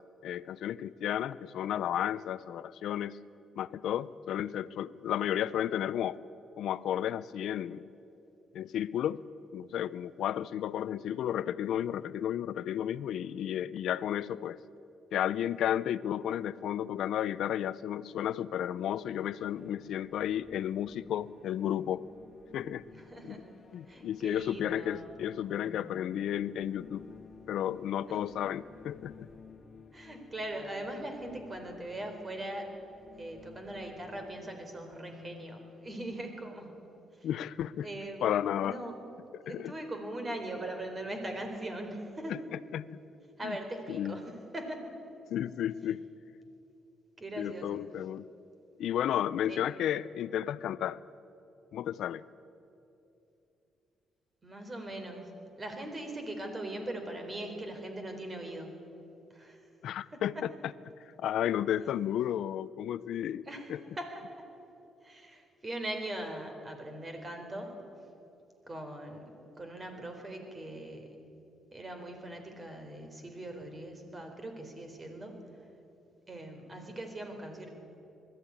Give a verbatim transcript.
eh, canciones cristianas, que son alabanzas, adoraciones, más que todo. Suelen ser, suel- la mayoría suelen tener como, como acordes así en, en círculo, no sé, como cuatro o cinco acordes en círculo, repetir lo mismo, repetir lo mismo, repetir lo mismo, y, y, eh, y ya con eso, pues, que alguien cante y tú lo pones de fondo tocando la guitarra, ya se- suena súper hermoso, y yo me, suen- me siento ahí el músico del grupo. Y si Qué ellos supieran que, si lindo. ellos supieran que aprendí en, en YouTube, pero no todos saben. Claro, además la gente cuando te ve afuera eh, tocando la guitarra piensa que sos re genio. Y es como, em, Para nada. no, estuve como un año para aprenderme esta canción. A ver, te explico. Sí, sí, sí, sí, Qué sí, es todo gracioso. un tema. Y bueno, mencionas Sí, que intentas cantar. ¿Cómo te sale? más o menos. La gente dice que canto bien, pero para mí es que la gente no tiene oído. Ay, no te des tan duro. ¿Cómo así? Fui un año a a aprender canto con, con una profe que era muy fanática de Silvio Rodríguez. Va, creo que sigue siendo. Em, así que hacíamos canciones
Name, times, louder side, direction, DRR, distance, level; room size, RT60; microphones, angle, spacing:
voice 1, 0.2-3.2 3.6-6.2 6.6-7.9 8.5-9.2 9.5-14.6 15.1-22.0 22.5-22.8 23.3-23.4 23.7-27.0 27.5-29.3 37.2-37.9 38.2-38.8 39.5-39.7 42.3-42.9 43.4-43.5 43.9-44.2 45.3-46.0 47.4-48.3 48.8-51.0 51.7-52.2 59.8-60.7 61.2-63.8, left 10 dB, 75° left, 17 dB, 0.6 m, -33 dB
sound 1, 18.8-37.4, left 5 dB, 35° left, 1.9 m, -54 dB
voice 2, 22.9-23.4 23.9-25.1 28.1-28.2 29.9-32.7 33.2-36.7 37.1-37.3 37.8-38.3 38.6-38.9 39.4-42.4 43.4-44.9 47.2-47.8 49.5-49.6 54.4-58.7 59.3-59.7 60.1-60.4 63.5-63.7 64.0-64.5 65.0-67.7 68.7-69.3 69.6-71.2 71.7-75.4 76.3-77.7, right 1 dB, 30° right, 4 dB, 3.9 m, -40 dB
21.0 x 13.5 x 9.8 m, 2.8 s
cardioid pair, 90°, 0 cm